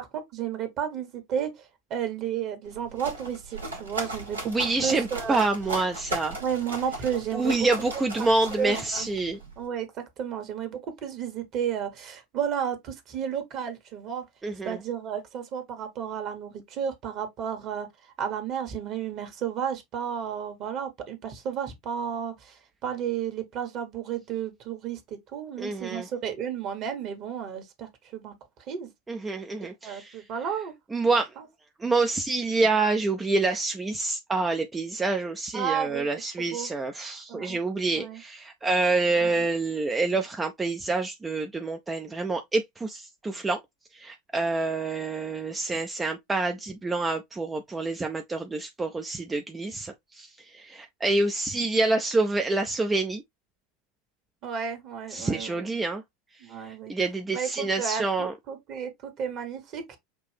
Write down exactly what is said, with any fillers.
Par contre, j'aimerais pas visiter euh, les, les endroits touristiques, tu vois. Oui, j'aime euh... pas, moi, ça. Ouais, moi non plus. Oui, il y a beaucoup de monde, plus, merci. Euh... Ouais, exactement. J'aimerais beaucoup plus visiter, euh, voilà, tout ce qui est local, tu vois. Mm-hmm. C'est-à-dire euh, que ce soit par rapport à la nourriture, par rapport euh, à la mer. J'aimerais une mer sauvage, pas, euh, voilà, une plage sauvage, pas... pas les, les plages labourées de touristes et tout, même si j'en Mhm. serais une moi-même, mais bon, euh, j'espère que tu m'as comprise. Mhm, Et mhm. euh, puis voilà, Moi, je pense. moi aussi, il y a, j'ai oublié la Suisse. Ah, les paysages aussi, Ah euh, oui, la c'est trop Suisse, beau. euh, pff, Ouais, j'ai oublié. ouais, ouais. Euh, elle offre un paysage de, de montagne vraiment époustouflant. Euh, c'est, c'est un paradis blanc euh, pour, pour les amateurs de sport aussi de glisse. Et aussi, il y a la, Slove- la Slovénie. Ouais, ouais, C'est ouais, ouais. joli, hein. Ouais, oui. Il y a des Bah écoute, euh, tout, destinations. tout est, tout est magnifique.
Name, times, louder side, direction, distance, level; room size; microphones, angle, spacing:
voice 1, 0.0-1.6 1.9-4.4 4.8-5.4 6.4-7.6 8.6-9.1 9.6-9.9 10.2-14.2 14.6-17.9 18.2-28.3 28.7-28.9 29.8-30.7 31.4-31.5 35.5-36.1 36.4-36.7 37.3-37.6 37.9-38.2 39.2-39.5 54.4-55.7 56.4-56.9 57.3-60.0, right 8 dB, 45° right, 1.5 m, -32 dB
sound 1, 2.6-9.6, right 2 dB, 80° right, 1.6 m, -37 dB
voice 2, 4.5-6.4 7.3-9.4 14.4-14.8 25.6-26.1 29.1-30.2 30.9-31.3 31.8-43.6 43.9-53.2 55.1-56.0 56.6-58.3, right 3 dB, 15° right, 0.6 m, -27 dB
5.9 x 2.7 x 3.4 m
figure-of-eight pair, 80°, 0 cm